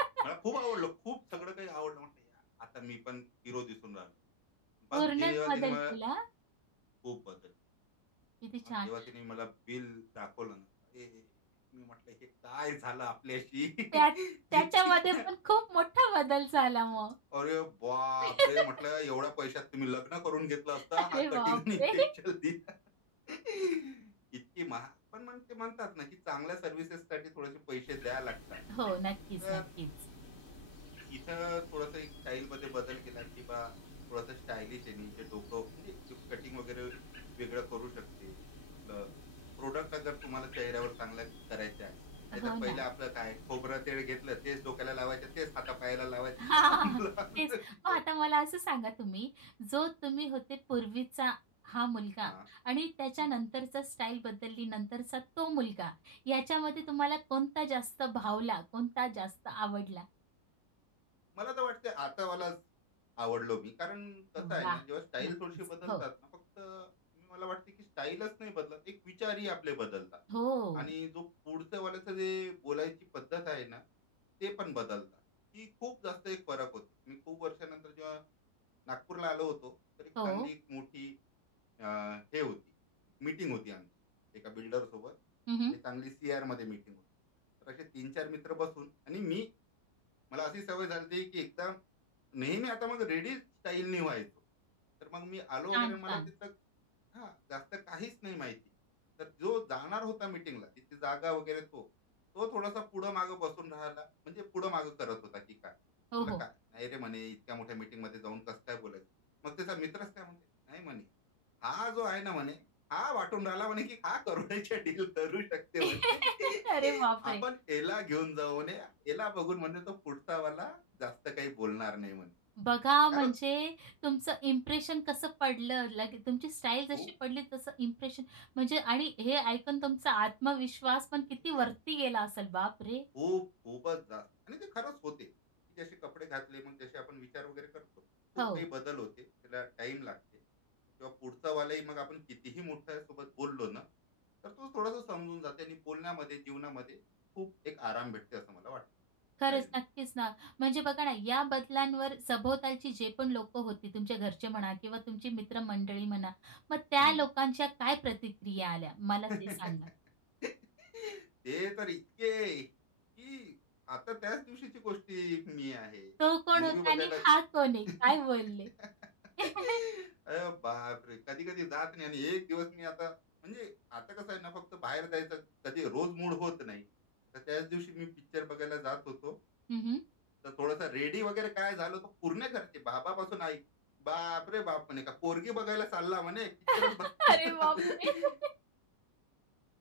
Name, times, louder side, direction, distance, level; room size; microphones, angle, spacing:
voice 1, 0.2-2.1 2.7-4.1 4.9-5.9 7.0-7.5 8.6-10.6 10.9-11.2 11.7-12.1 12.4-13.9 14.2-14.6 15.1-15.2 17.3-22.5 23.3-28.6 29.4-29.6 31.1-33.7 34.1-35.9 36.3-36.9 37.4-37.9 38.2-38.4 38.9-39.1 39.6-41.9 42.3-46.3 46.8-47.1 47.5-47.6 47.9-48.0 52.2-52.4 53.2-53.3 61.4-62.6 63.2-66.1 66.6-66.9 67.2-67.6 68.0-70.1 70.7-73.8 74.4-75.1 75.5-76.8 77.1-78.2 78.9-79.7 80.2-81.1 81.8-82.6 83.2-83.9 84.4-85.1 85.7-87.0 87.7-89.5 90.3-91.8 92.3-94.3 95.0-96.2 97.1-97.6 97.9-98.5 99.2-101.9 102.4-105.4 106.2-106.5 106.7-109.0 109.4-110.4 110.7-111.0 111.6-112.6 112.9-122.3 123.1-123.3 126.9-127.1 131.5-131.6 133.2-135.3 135.8-137.7 138.5-140.1 141.0-143.8 144.4-147.0 147.4-147.5 147.8-148.8 149.5-149.7 157.0-157.2 159.3-159.6 160.4-160.5 160.8-162.6 163.2-163.5 163.9-166.1 166.6-167.2 168.8-168.9 169.4-173.1 173.4-176.8 177.5-179.4 180.4-183.6 184.0-186.5 186.8-187.0 187.8-188.3, left 6 dB, 60° left, 1.7 m, -39 dB
voice 2, 4.9-6.2 8.4-9.1 13.9-14.1 14.5-17.1 18.2-18.6 21.1-22.1 28.7-29.9 42.3-42.8 46.4-47.0 47.4-51.3 51.6-60.0 64.4-64.8 65.2-65.3 65.8-66.0 70.3-70.9 80.2-80.5 85.5-85.8 95.7-96.3 106.1-106.4 115.8-117.4 122.6-127.4 127.8-133.0 138.4-138.6 149.4-159.9 166.2-168.7 169.4-169.8 179.7-180.0 186.7-186.9 187.2-188.1, right 5 dB, 70° right, 0.7 m, -33 dB
sound 1, 27.9-47.4, left 1 dB, 40° left, 1.2 m, -51 dB
6.8 x 2.6 x 2.8 m
omnidirectional pair, 1.9 m